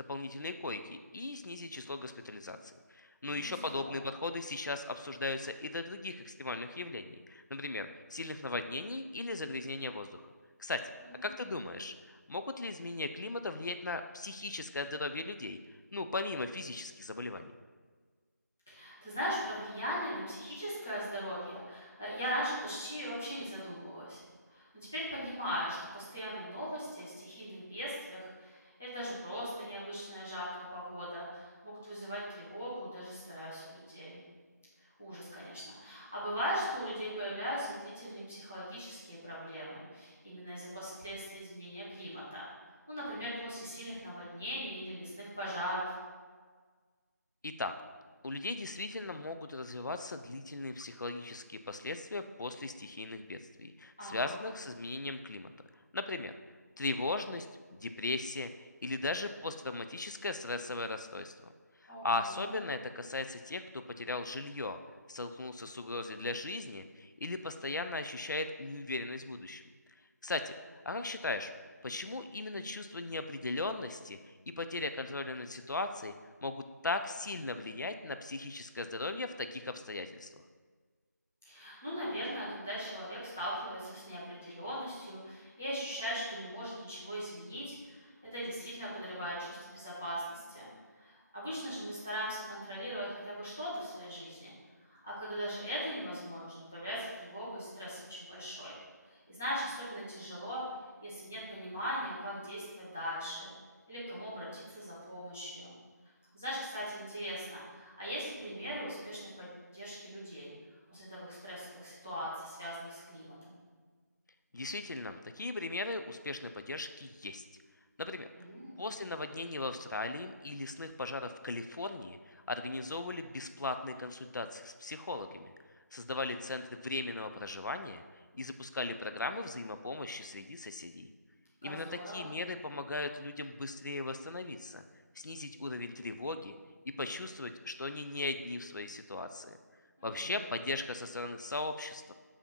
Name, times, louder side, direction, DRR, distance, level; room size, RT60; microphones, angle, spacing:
voice 1, 0.1-10.2 10.6-10.8 11.2-15.6 15.9-17.5 47.4-47.7 48.2-55.5 55.9-56.3 56.8-57.5 57.7-58.5 58.8-61.5 61.8-64.8 65.1-69.6 70.2-70.6 70.8-71.5 71.8-76.1 76.4-80.3 114.5-117.4 118.0-118.3 118.8-125.5 125.9-128.0 128.4-131.1 131.6-134.8 135.2-136.5 136.8-139.6 140.0-142.1, left 2 dB, 85° left, 8 dB, 0.5 m, -38 dB
voice 2, 3.2-3.8 11.0-11.6 18.7-24.2 24.5-34.2 35.0-42.5 42.9-45.9 54.0-54.4 61.9-62.5 81.4-90.7 91.0-94.5 94.9-98.8 99.1-100.6 101.0-103.5 103.9-105.7 106.3-110.5 110.9-113.6 118.3-118.8 131.6-132.3 140.0-140.5, equal, 5° left, -10 dB, 0.5 m, -40 dB
7.1 x 2.9 x 5.1 m, 1.5 s
figure-of-eight pair, 180°, 10 cm